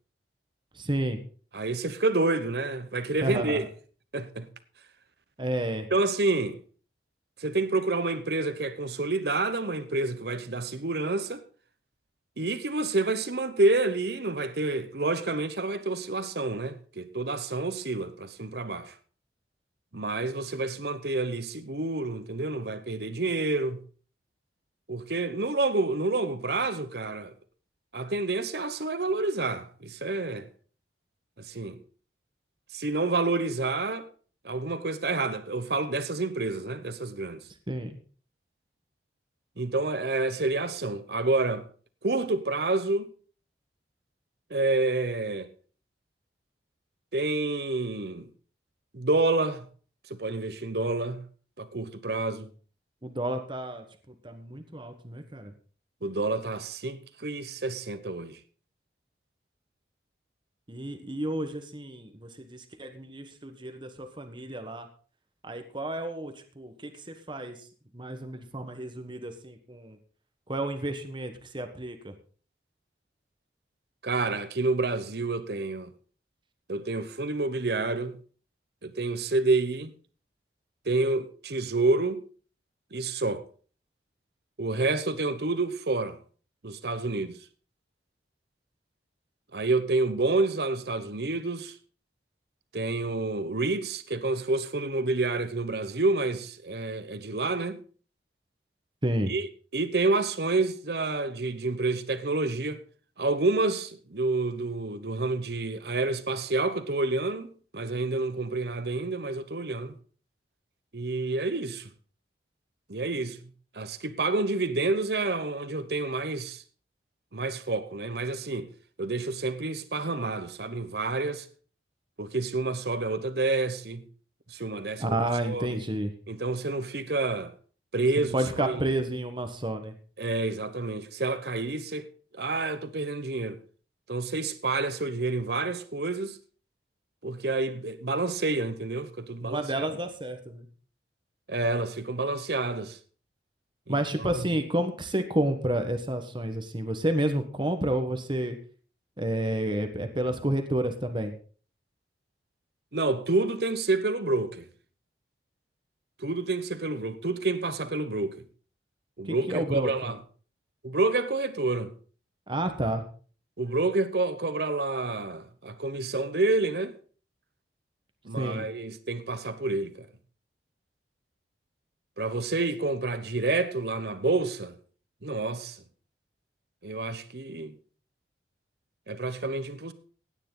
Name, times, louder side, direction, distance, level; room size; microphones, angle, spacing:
voice 1, 0.7-1.2 3.2-3.7 5.4-5.9 37.7-38.0 53.0-53.8 54.2-55.5 60.7-64.9 65.4-67.6 67.9-70.0 70.5-72.1 99.0-99.3 125.0-126.1 128.2-129.9 139.4-140.7 143.9-148.6 149.2-151.3 159.3-160.1 162.5-163.0 168.4-168.7, right 1 dB, 25° right, 1.3 m, -30 dB
voice 2, 1.5-3.7 4.1-4.5 5.9-6.6 7.4-11.4 12.4-18.9 19.9-23.8 24.9-27.3 27.9-30.5 31.4-31.8 32.7-34.1 34.4-37.4 39.6-41.6 42.0-43.1 44.5-45.5 47.1-48.3 48.9-49.7 50.1-51.2 51.6-52.5 56.0-58.4 74.0-75.9 76.7-78.2 78.8-79.9 80.8-82.2 82.9-83.4 84.6-86.2 86.6-87.4 89.5-91.7 92.7-97.8 99.3-102.8 103.2-109.9 110.9-111.9 112.9-113.4 113.7-116.6 117.3-118.7 119.0-121.5 122.2-124.0 124.5-125.2 125.4-125.8 126.3-127.5 127.9-128.9 130.2-132.1 132.3-133.6 134.1-136.4 137.2-139.9 141.5-143.0 143.9-144.5 152.9-154.7 156.2-158.3 159.2-160.2 160.8-161.9 163.6-166.9 168.2-170.1 172.2-174.8 175.2-175.8 176.8-177.7 179.1-179.9, right 2 dB, 60° right, 1.0 m, -28 dB
16.5 x 9.9 x 4.0 m
head